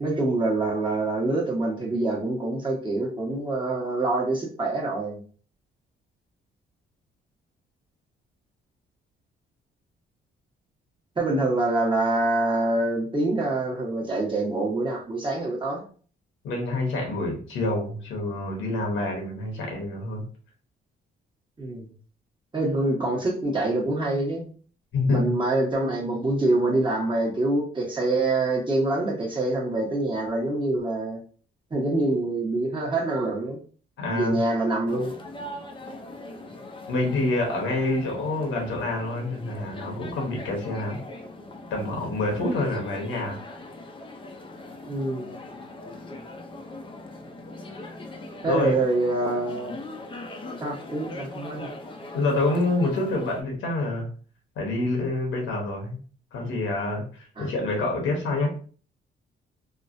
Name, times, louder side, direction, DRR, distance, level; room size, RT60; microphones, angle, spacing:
voice 1, 0.0-5.2 11.2-15.8 21.6-21.9 22.5-24.5 25.1-31.2 31.7-33.6 34.1-35.1 44.9-45.3 48.4-49.8 50.6-51.7 57.4-57.5, right 2 dB, 25° right, -3 dB, 1.1 m, -25 dB
voice 2, 16.4-20.2 24.9-25.4 34.0-34.4 36.9-41.0 41.7-43.4 48.4-48.7 52.1-54.1 54.6-56.0 56.3-57.0 57.4-58.5, left 2 dB, 80° left, 0 dB, 1.1 m, -27 dB
sound 1, 34.9-53.4, left 2 dB, 25° left, 0.5 m, -41 dB
3.1 x 2.1 x 2.5 m, 0.42 s
cardioid pair, 90°, 20 cm